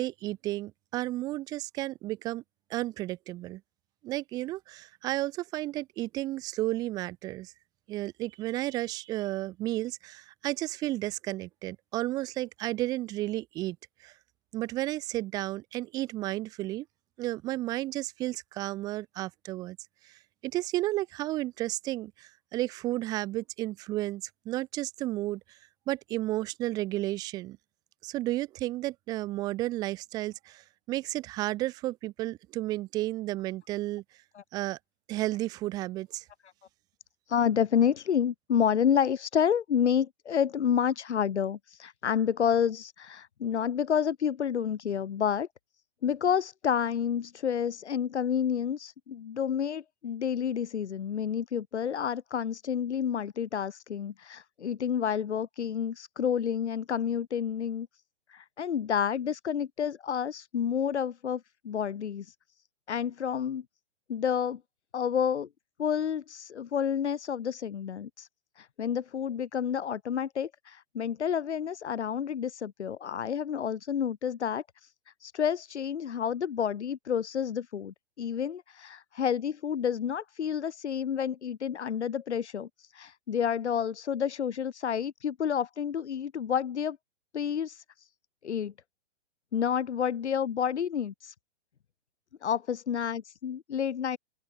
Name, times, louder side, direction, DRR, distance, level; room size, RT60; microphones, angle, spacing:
voice 1, 0.0-2.4 2.7-3.6 4.0-7.5 7.9-13.8 14.0-14.1 14.5-16.9 17.2-19.8 20.0-25.6 25.9-27.6 28.0-34.0 34.5-34.8 35.1-36.2, right 17 dB, 10° right, 0.7 m, -33 dB
voice 2, 37.3-45.5 46.0-57.9 58.3-62.3 62.9-63.6 64.1-64.6 64.9-65.5 65.8-68.3 68.6-87.0 87.3-88.1 88.4-88.7 89.5-91.3 92.4-94.2, left 8 dB, 85° left, 3.1 m, -29 dB
open air
hypercardioid pair, 165°, 34 cm